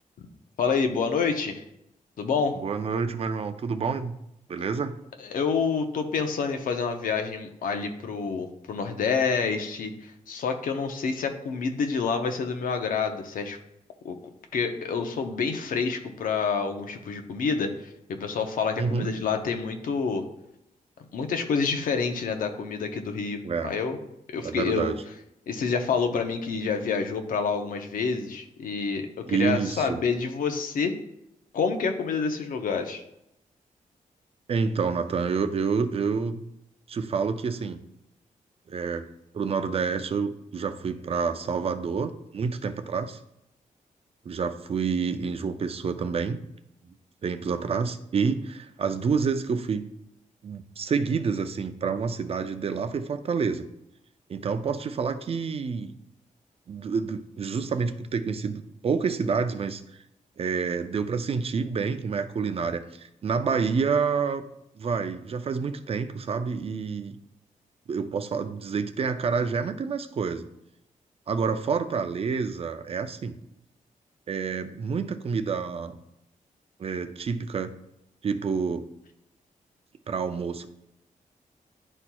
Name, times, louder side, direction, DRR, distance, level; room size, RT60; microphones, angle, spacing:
voice 1, 0.6-1.6 2.2-2.6 5.2-13.6 14.0-14.1 14.5-20.2 21.1-24.0 24.3-24.9 25.5-30.9 31.5-33.0, left 5 dB, 85° left, 5 dB, 0.8 m, -28 dB
voice 2, 2.6-4.1 4.5-5.0 18.8-19.1 23.4-23.7 24.4-25.0 29.3-30.0 34.5-36.4 36.9-37.8 38.7-39.1 39.3-43.2 44.3-46.4 47.2-49.9 50.4-53.6 54.3-55.9 56.7-59.8 60.4-64.5 64.8-67.2 67.9-70.5 71.3-73.3 74.3-76.0 76.8-77.7 78.2-78.9 80.1-80.7, right 5 dB, 45° right, 9 dB, 0.5 m, -28 dB
11.0 x 4.3 x 2.3 m, 0.82 s
wide cardioid pair, 130°, 14 cm